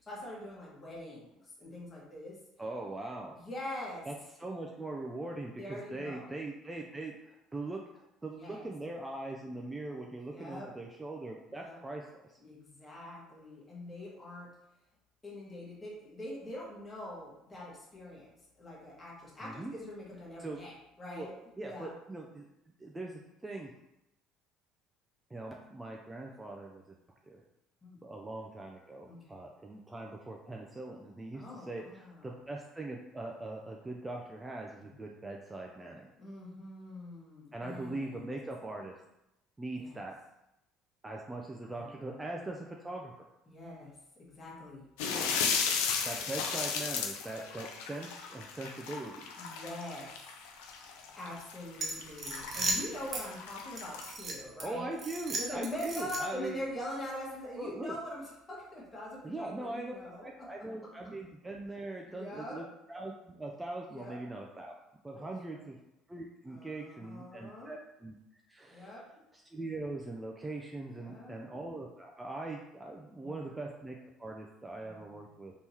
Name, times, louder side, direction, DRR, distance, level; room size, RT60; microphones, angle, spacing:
voice 1, 0.0-2.4 3.3-4.1 5.6-6.3 8.3-8.7 10.1-10.7 11.5-11.8 12.4-14.5 15.2-21.3 21.6-21.9 27.8-28.0 29.0-29.4 31.3-32.4 34.8-34.9 36.2-38.3 39.7-40.0 41.6-42.4 43.5-43.9 44.2-45.4 49.4-50.1 51.2-54.9 55.4-60.5 60.8-60.9 62.1-62.6 63.9-64.2 65.1-65.7 66.5-67.7 68.7-69.0 70.8-71.4 73.1-73.6 74.9-75.3, left 1 dB, 25° left, -5 dB, 1.5 m, -44 dB
voice 2, 2.6-3.4 4.1-12.4 19.4-19.7 20.4-20.6 21.1-21.3 21.6-22.5 22.8-23.7 25.3-27.0 27.3-27.4 28.0-36.1 37.5-38.9 39.6-40.1 41.0-43.1 46.0-49.2 54.6-56.6 57.6-57.9 59.2-59.9 60.2-64.8 65.0-65.8 66.1-68.9 69.3-75.5, right 2 dB, 15° right, 0 dB, 0.4 m, -41 dB
sound 1, 45.0-54.1, left 6 dB, 90° left, 0.5 m, -35 dB
sound 2, 51.8-53.2 53.8-54.6 55.0-56.4, right 2 dB, 40° right, 0.9 m, -36 dB
3.5 x 3.0 x 2.8 m, 0.89 s
supercardioid pair, 95°, 0 cm